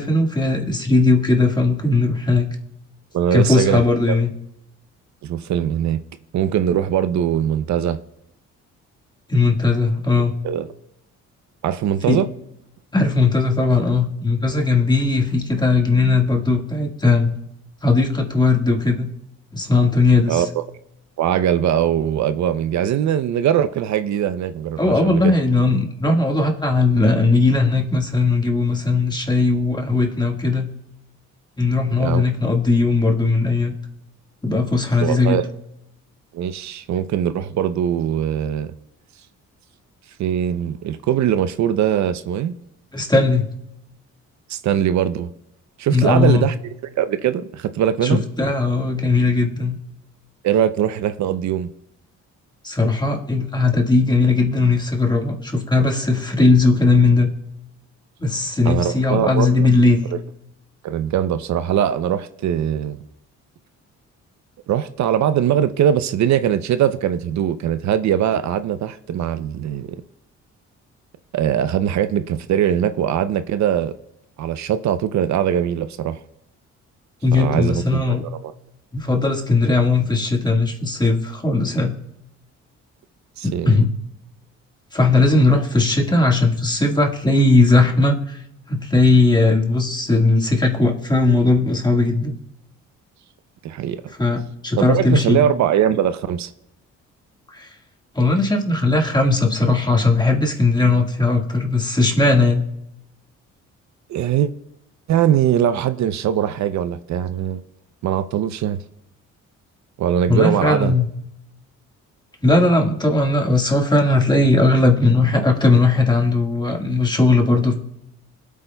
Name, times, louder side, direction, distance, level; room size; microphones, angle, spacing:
voice 1, 0.0-2.5 3.3-4.3 9.3-10.3 12.1-12.2 12.9-17.4 17.8-19.1 19.5-20.4 24.8-30.7 31.6-33.7 34.4-35.4 42.9-43.5 45.9-46.4 48.0-49.8 52.6-57.3 58.2-60.1 77.2-78.2 78.9-82.0 83.4-83.9 84.9-88.4 88.7-92.3 94.2-95.5 97.5-97.7 98.1-102.7 110.3-111.1 112.4-117.8, left 3 dB, 15° left, 1.6 m, -18 dB
voice 2, 3.1-3.8 5.2-6.0 6.3-8.0 10.4-10.7 11.6-12.3 20.3-20.6 21.2-25.4 31.9-32.2 35.0-35.5 36.3-38.7 40.2-42.5 44.5-45.3 45.8-46.5 47.0-48.2 50.4-51.7 58.6-59.7 60.1-60.2 60.8-63.0 64.7-70.0 71.3-73.9 74.4-76.2 77.3-78.1 78.4-78.5 83.4-83.8 93.6-94.0 94.8-96.5 104.1-104.5 105.1-107.6 108.0-108.8 110.0-110.9, right 10 dB, 65° right, 0.6 m, -21 dB
21.5 x 8.4 x 2.2 m
cardioid pair, 90°, 30 cm